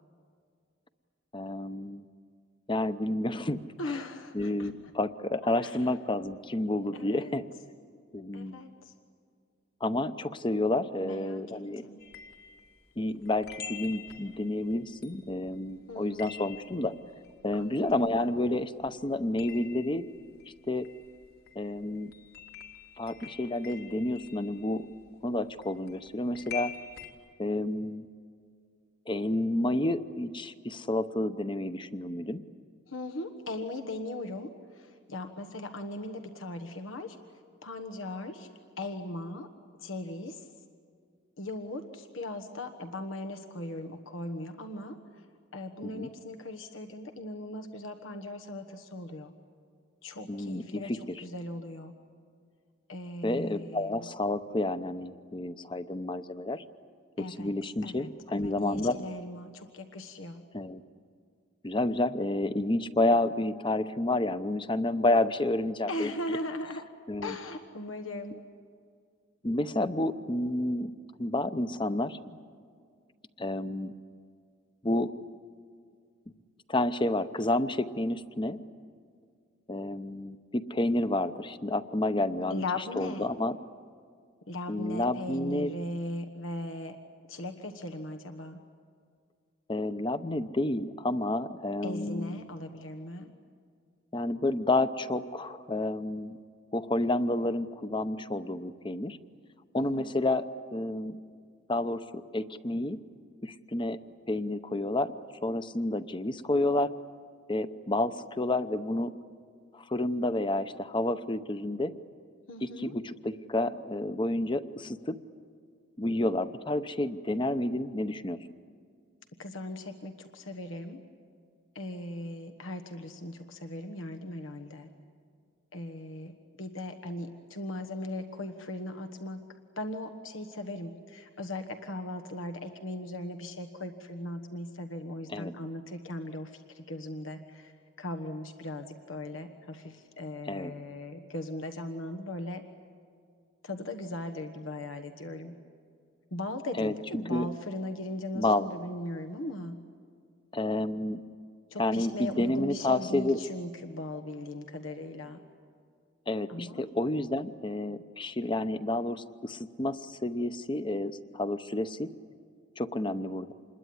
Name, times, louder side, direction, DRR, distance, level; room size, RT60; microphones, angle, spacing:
voice 1, 1.3-2.0 2.7-3.6 3.9-4.0 4.3-7.4 8.1-8.6 9.8-11.8 13.0-16.9 17.4-20.1 20.7-20.9 21.5-22.1 23.0-24.9 25.2-26.7 27.4-28.1 29.1-32.4 45.8-46.1 50.3-51.2 53.2-56.6 57.2-59.0 60.5-60.8 61.6-66.1 67.1-67.4 69.4-70.9 71.2-72.2 73.4-73.9 74.8-75.1 76.7-78.6 79.7-82.6 83.0-83.6 84.7-85.7 89.7-92.4 94.1-96.4 96.7-99.2 99.7-100.4 100.7-101.2 101.7-103.0 103.4-104.0 104.3-105.1 105.4-106.9 107.5-109.1 109.7-111.9 112.6-115.2 116.0-118.4 135.3-135.5 140.5-140.7 146.8-147.5 148.3-148.7 150.5-151.2 151.8-153.4 156.3-162.1 162.8-163.5, left 1 dB, 25° left, 12 dB, 0.8 m, -30 dB
voice 2, 3.8-4.7 5.6-5.8 6.9-7.4 8.3-8.9 11.0-12.0 15.9-16.3 17.5-18.1 32.9-37.2 37.6-38.5 38.8-39.5 39.8-40.4 41.4-45.0 45.5-49.3 50.0-51.9 52.9-54.1 57.2-57.5 57.8-60.4 65.9-66.8 67.2-68.4 82.5-83.3 84.5-87.0 87.3-88.6 91.8-93.3 99.8-100.1 112.5-112.9 119.4-121.0 121.7-124.9 125.7-126.3 126.6-129.4 129.8-137.7 138.0-142.6 143.6-145.5 146.3-149.8 151.7-155.4 156.5-156.9, left 1 dB, 85° left, 5 dB, 1.3 m, -38 dB
sound 1, 12.0-18.6 18.9-27.1, left 8 dB, 50° left, 2.2 m, -47 dB
27.5 x 21.0 x 9.5 m, 2.1 s
head